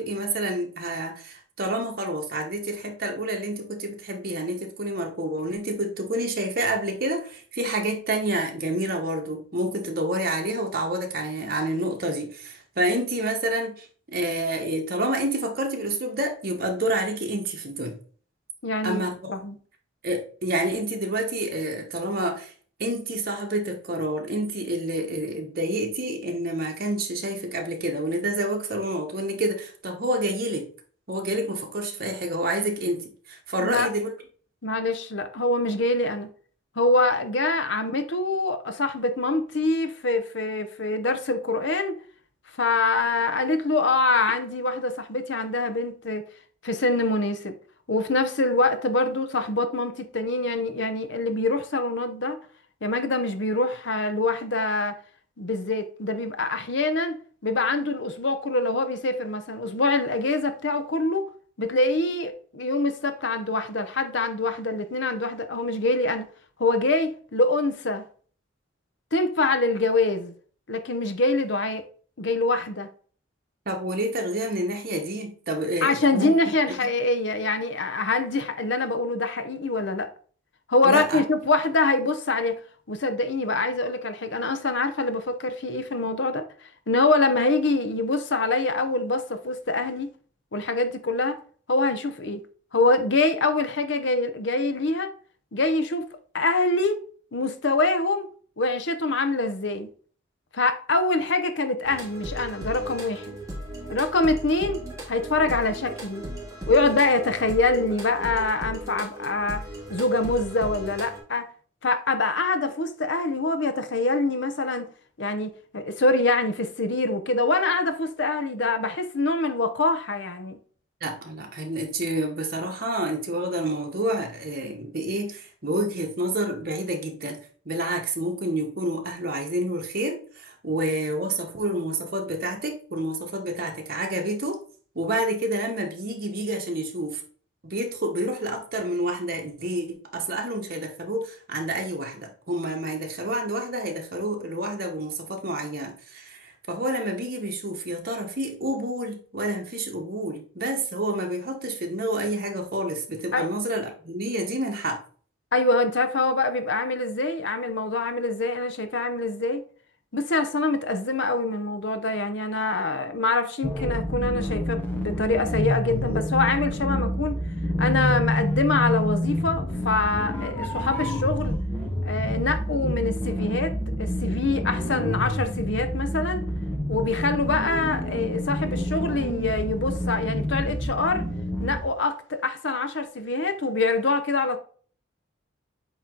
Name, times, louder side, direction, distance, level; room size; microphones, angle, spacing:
voice 1, 0.0-13.9 14.1-18.0 18.8-19.2 20.0-22.5 22.8-30.7 31.1-34.1 73.7-76.3 80.8-81.2 121.0-127.4 127.6-134.6 134.9-137.2 137.6-155.0, right 1 dB, 50° right, 1.3 m, -28 dB
voice 2, 18.6-19.0 19.3-19.6 33.6-33.9 34.6-36.3 36.8-42.0 42.6-46.2 46.6-47.5 47.9-52.4 52.8-55.0 55.4-57.2 57.4-61.3 61.6-66.3 66.6-68.0 69.1-70.3 70.7-71.8 72.2-72.9 75.8-80.1 80.7-82.6 82.9-86.4 86.9-90.1 90.5-91.4 91.7-92.4 92.7-95.1 95.5-96.0 96.3-97.0 97.3-98.3 98.6-99.9 100.5-103.4 103.9-106.2 106.7-109.6 109.9-111.5 111.8-114.9 115.2-120.6 153.3-153.5 155.5-159.6 160.1-167.4 167.8-171.5 172.0-176.5 176.9-181.3 181.6-184.6, left 3 dB, 65° left, 0.8 m, -24 dB
sound 1, 101.8-111.2, right 1 dB, 15° right, 2.5 m, -37 dB
sound 2, 163.6-181.8, equal, 10° left, 0.9 m, -28 dB
8.2 x 3.1 x 3.9 m
head